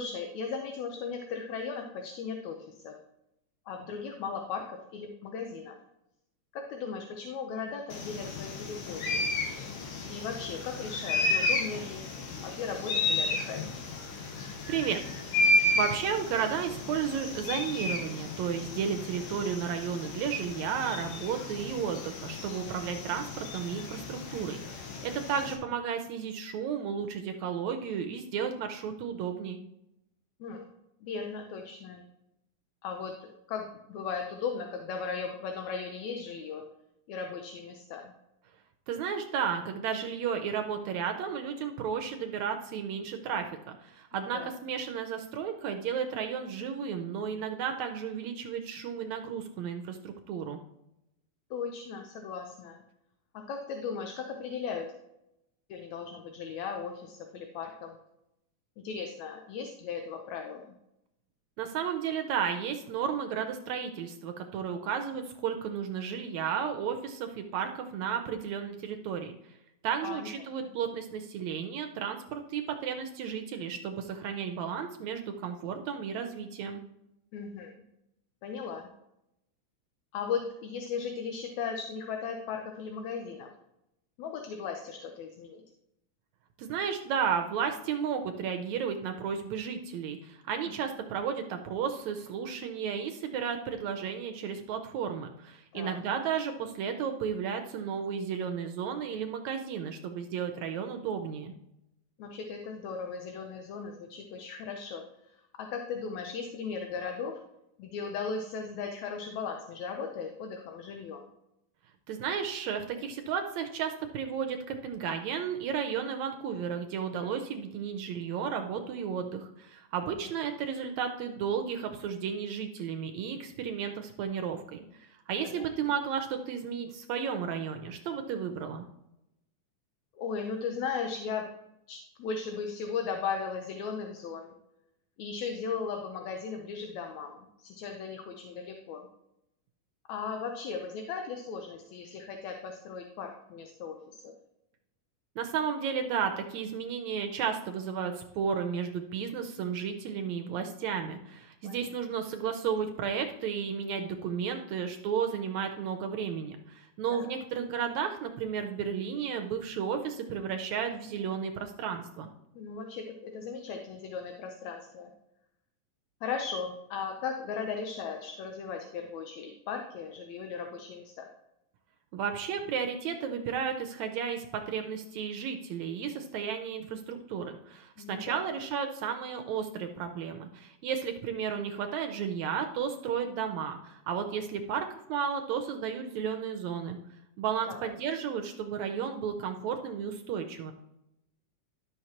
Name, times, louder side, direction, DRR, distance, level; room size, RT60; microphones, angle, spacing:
voice 1, 0.0-2.9 3.7-5.8 6.5-9.2 10.1-12.0 12.4-13.6 30.4-30.7 31.0-32.1 32.8-36.6 37.1-38.1 44.1-44.5 51.5-52.8 53.3-54.9 55.7-57.9 58.8-60.7 70.0-70.3 70.6-70.8 77.3-77.7 78.4-78.9 80.1-83.5 84.2-85.6 95.7-96.0 102.2-105.0 105.6-107.4 107.8-111.2 117.2-117.3 125.4-125.6 130.2-131.5 131.9-134.5 135.2-139.0 140.1-144.3 151.6-151.8 157.1-157.3 162.5-165.1 166.2-171.3 178.0-178.4 187.7-187.8, left 5 dB, 70° left, 3 dB, 2.0 m, -37 dB
sound 1, 7.9-25.5, left 2 dB, 90° left, 2.9 m, -33 dB
voice 2, 14.7-15.0 15.7-29.6 38.9-50.6 61.6-69.4 69.8-76.8 86.6-101.5 112.1-128.8 145.4-162.3 172.1-187.0 187.4-190.7, right 7 dB, 75° right, 5 dB, 1.8 m, -33 dB
12.0 x 6.4 x 2.9 m, 0.83 s
omnidirectional pair, 3.6 m